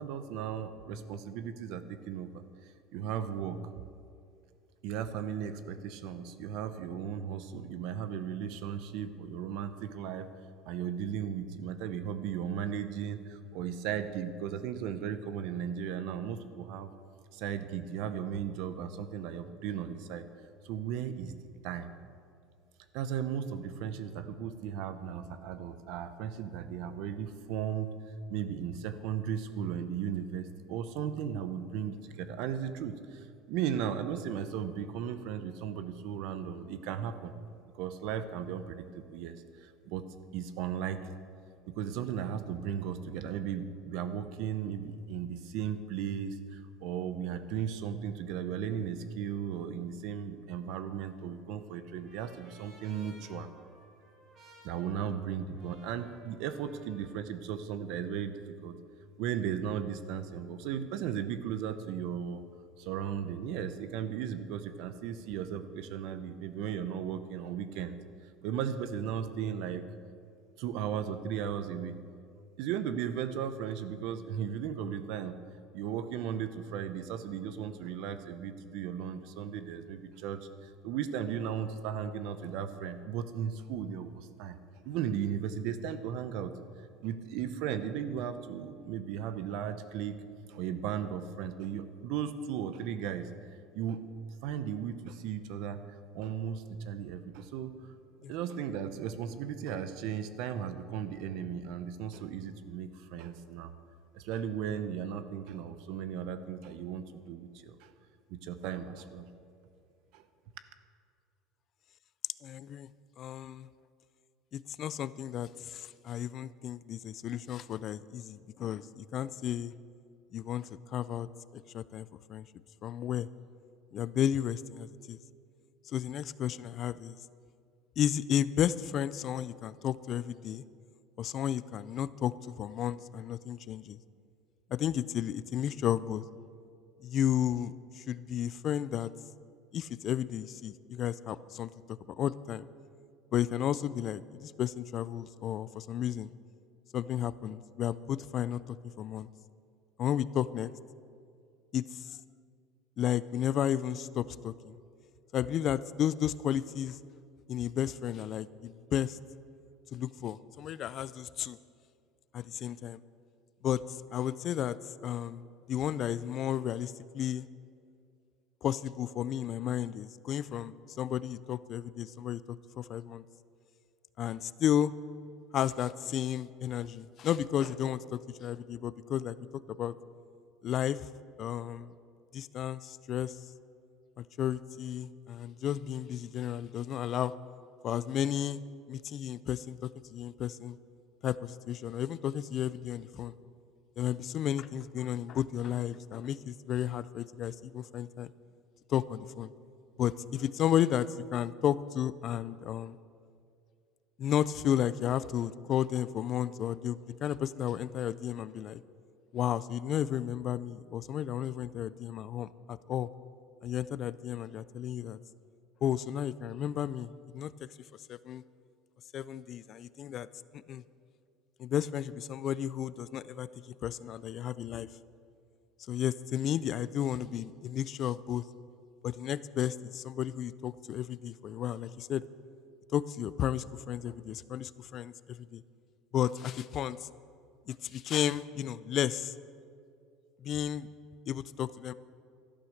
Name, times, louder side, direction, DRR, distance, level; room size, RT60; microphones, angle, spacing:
voice 1, 0.0-2.4 2.9-3.6 4.8-10.3 10.6-16.9 17.3-20.3 20.6-21.3 21.6-21.9 22.9-27.9 28.3-37.3 37.7-40.0 40.3-41.1 41.7-53.5 54.6-58.8 59.2-62.4 62.8-68.0 68.4-69.8 70.6-72.0 72.6-75.3 75.7-84.6 84.8-86.5 86.8-90.2 90.5-93.3 93.7-94.0 94.4-95.8 96.1-97.7 98.3-103.7 104.1-107.9 108.3-109.3 110.1-110.2, right 8 dB, 65° right, 11 dB, 0.8 m, -36 dB
Trumpet, 50.9-57.2, right 1 dB, 40° right, 3.9 m, -59 dB
voice 2, 112.4-112.9 113.2-113.7 114.5-119.7 120.3-121.3 121.5-122.5 122.8-123.3 123.9-125.2 125.9-127.2 128.0-130.6 131.2-134.0 134.7-136.2 137.0-139.1 139.7-141.7 142.1-142.6 143.3-146.3 146.9-149.3 150.0-150.7 151.7-152.2 153.0-154.7 155.3-157.0 157.5-159.2 159.9-161.6 162.3-163.0 163.6-164.8 165.0-165.4 165.7-167.5 168.6-173.2 174.2-174.9 175.5-179.4 179.8-179.9 180.6-181.1 181.4-181.9 182.3-183.4 184.2-187.3 187.8-188.6 188.9-190.8 191.2-193.3 194.0-198.3 198.9-199.5 200.0-203.0 204.2-208.8 209.3-213.1 213.6-215.2 215.8-217.5 218.1-218.4 219.1-220.3 220.5-220.8 221.6-223.5 223.8-224.9 225.9-228.4 229.0-232.2 232.9-235.6 236.1-237.1 237.7-239.3 240.4-240.9 241.3-241.9, left 10 dB, 40° left, 17 dB, 0.4 m, -33 dB
12.5 x 12.0 x 6.5 m, 2.3 s
cardioid pair, 150°, 0 cm